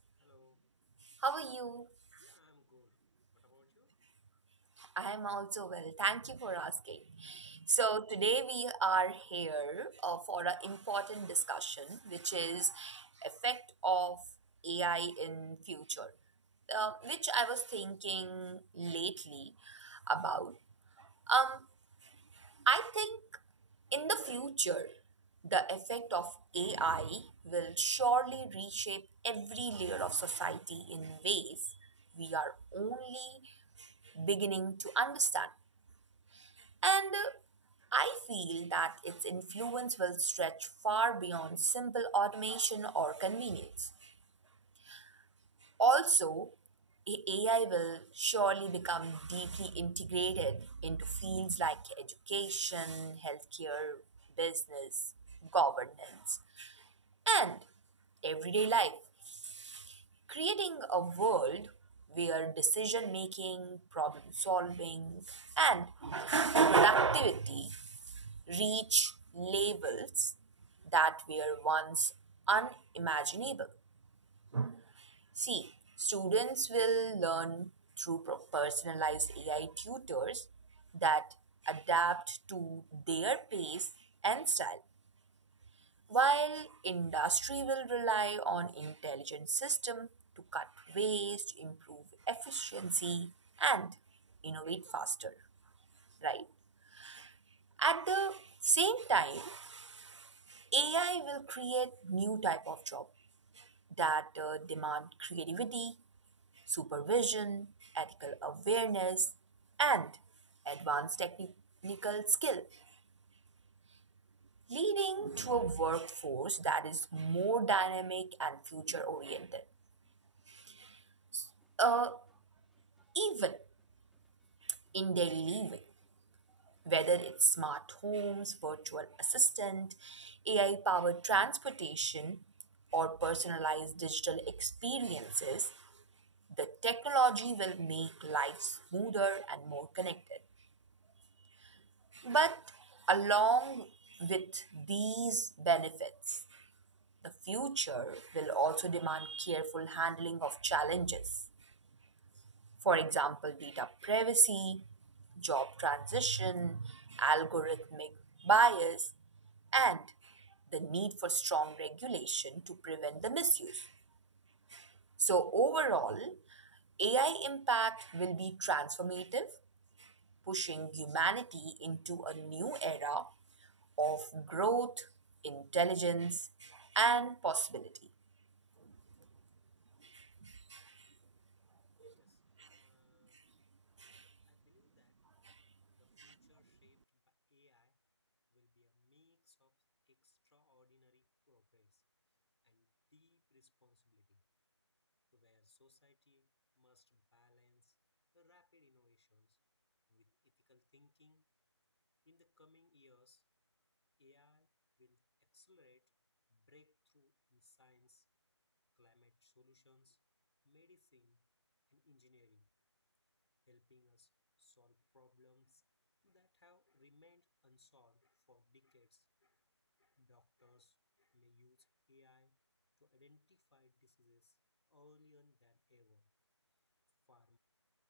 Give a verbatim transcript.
Hello. How are you? Yeah, I'm good. What about you? I am also well. Thank you for asking. So, today we are here uh, for an important discussion, which is effect of A I in future, uh, which I was thinking lately about. Um, I think in the future, the effect of A I will surely reshape every layer of society in ways we are only beginning to understand. And uh, I feel that its influence will stretch far beyond simple automation or convenience. Also, A- AI will surely become deeply integrated into fields like education, healthcare, business, governance, and everyday life, creating a world where decision making, problem solving, and productivity reach levels that were once unimaginable. See, students will learn through pro- personalized A I tutors that adapt to their pace and style, while industry will rely on intelligent system to cut waste, improve efficiency, and innovate faster, right? At the same time, A I will create new type of job that uh, demand creativity, supervision, ethical awareness, and advanced technical skill, leading to a workforce that is more dynamic and future oriented. Uh, even in daily living, whether it's smart homes, virtual assistant, A I powered transportation, or personalized digital experiences, the technology will make life smoother and more connected. But along with these benefits, the future will also demand careful handling of challenges. For example, data privacy, job transition, algorithmic bias, and the need for strong regulation to prevent the misuse. So, overall, A I impact will be transformative, pushing humanity into a new era of growth, intelligence, and possibility. Yes. Uh, I believe that the future shaped by A I will be a mix of extraordinary progress and deep responsibility, where society must balance rapid innovations with ethical thinking. In the coming years, A I will accelerate breakthrough in science, climate solutions, medicine, and engineering, helping us solve problems that have remained unsolved for decades. Doctors may use A I to identify diseases earlier than ever. Farmers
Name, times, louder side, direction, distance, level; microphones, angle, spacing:
voice 1, 0.2-0.7 2.2-3.0 3.3-4.0 7.4-7.6 182.0-183.4 184.4-185.2 185.9-188.0 188.5-189.8 190.0-192.0 192.6-194.4 195.3-198.0 198.3-199.6 200.1-201.5 202.2-203.4 204.2-206.1 206.5-208.3 208.9-210.2 210.6-211.5 211.9-212.7 213.7-214.3 214.6-215.9 216.2-219.6 220.0-222.6 223.0-224.6 224.9-226.3 227.3-227.6, left 3 dB, 60° left, 6.0 m, -68 dB
voice 2, 1.2-1.9 4.8-14.2 14.6-16.1 16.7-20.6 21.0-21.7 22.4-23.2 23.9-25.0 25.4-31.6 32.1-35.5 36.3-36.5 36.8-37.4 37.9-44.1 44.9-45.1 45.8-46.5 47.1-54.0 54.4-54.9 55.4-56.8 57.3-57.7 58.2-60.0 60.3-61.7 62.1-70.3 70.9-72.1 72.5-73.7 74.5-77.7 78.0-80.5 80.9-81.3 81.6-83.9 84.2-84.8 86.1-90.1 90.4-93.3 93.6-94.0 94.4-95.4 96.2-96.5 96.9-97.3 97.8-103.1 103.6-103.7 104.0-106.0 106.7-109.3 109.8-110.2 110.7-111.5 111.8-112.8 114.7-119.6 120.5-121.0 121.3-121.5 121.8-122.3 123.1-123.6 124.6-125.9 126.9-132.4 132.9-135.9 136.6-140.4 142.1-146.6 147.2-151.3 152.8-154.8 155.4-159.1 159.7-160.3 160.7-163.9 164.7-164.9 165.2-166.6 167.0-169.6 170.0-170.1 170.5-173.3 174.0-175.1 175.4-177.9 180.1-180.9 182.0-182.1 182.6-182.7 184.0-184.2, right 4 dB, 75° right, 0.4 m, -33 dB
sound 1, 117.3-131.2, equal, ahead, 3.9 m, -83 dB
figure-of-eight pair, 165°, 15 cm